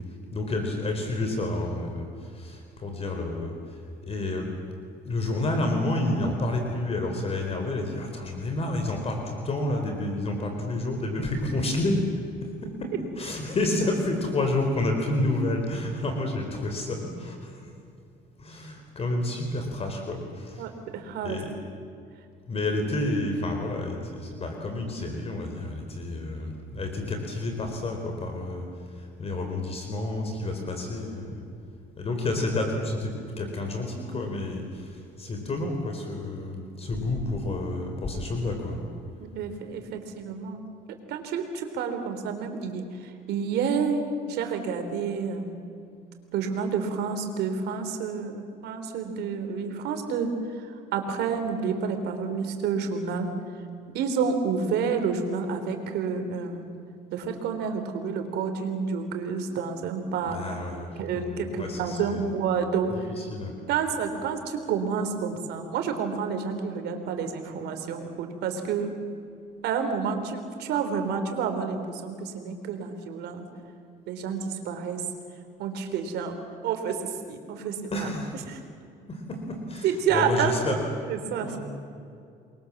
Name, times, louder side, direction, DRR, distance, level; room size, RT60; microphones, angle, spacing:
voice 1, 0.3-3.8 4.0-4.5 5.0-12.0 12.6-17.6 18.4-20.7 21.2-21.5 22.5-28.7 29.0-31.4 32.0-38.8 60.2-62.3 62.9-63.5 77.9-78.3 79.1-80.8 81.4-81.6, left 2 dB, 35° left, 3 dB, 4.3 m, -30 dB
voice 2, 20.6-21.4 39.2-40.6 41.1-45.6 46.3-53.3 53.9-56.7 57.1-60.4 60.7-62.9 63.7-68.9 69.6-73.5 74.1-75.0 75.6-76.3 76.6-78.1 78.5-78.6 79.8-80.8 81.1-81.6, right 6 dB, 80° right, 6 dB, 3.8 m, -29 dB
29.0 x 23.0 x 7.3 m, 2.5 s
cardioid pair, 110°, 17 cm